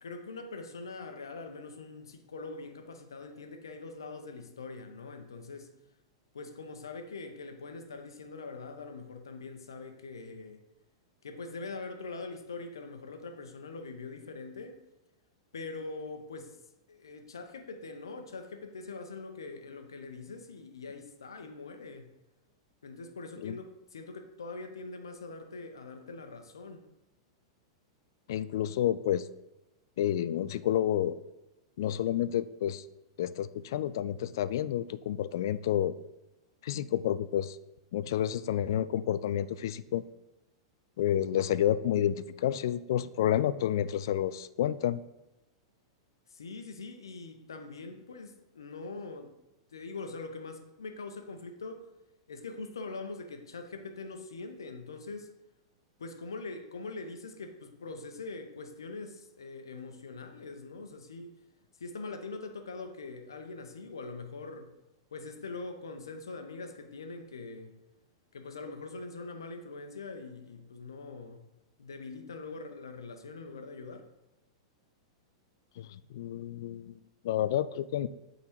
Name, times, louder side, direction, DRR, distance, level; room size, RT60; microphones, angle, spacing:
voice 1, 0.0-5.7 6.3-10.6 11.2-14.8 15.5-16.6 16.9-22.1 22.8-26.8 46.3-49.3 49.7-51.9 52.3-55.3 56.0-61.4 61.8-64.7 65.1-67.7 68.3-71.5 71.8-74.1, left 3 dB, 80° left, 6 dB, 0.9 m, -43 dB
voice 2, 28.3-29.3 30.0-31.1 31.8-32.8 33.2-35.9 36.6-37.6 37.9-40.0 41.0-45.0 75.8-75.9 76.1-76.9 77.2-78.1, left 11 dB, 60° left, 15 dB, 0.3 m, -29 dB
8.5 x 4.0 x 4.6 m, 1.0 s
figure-of-eight pair, 100°, 2 cm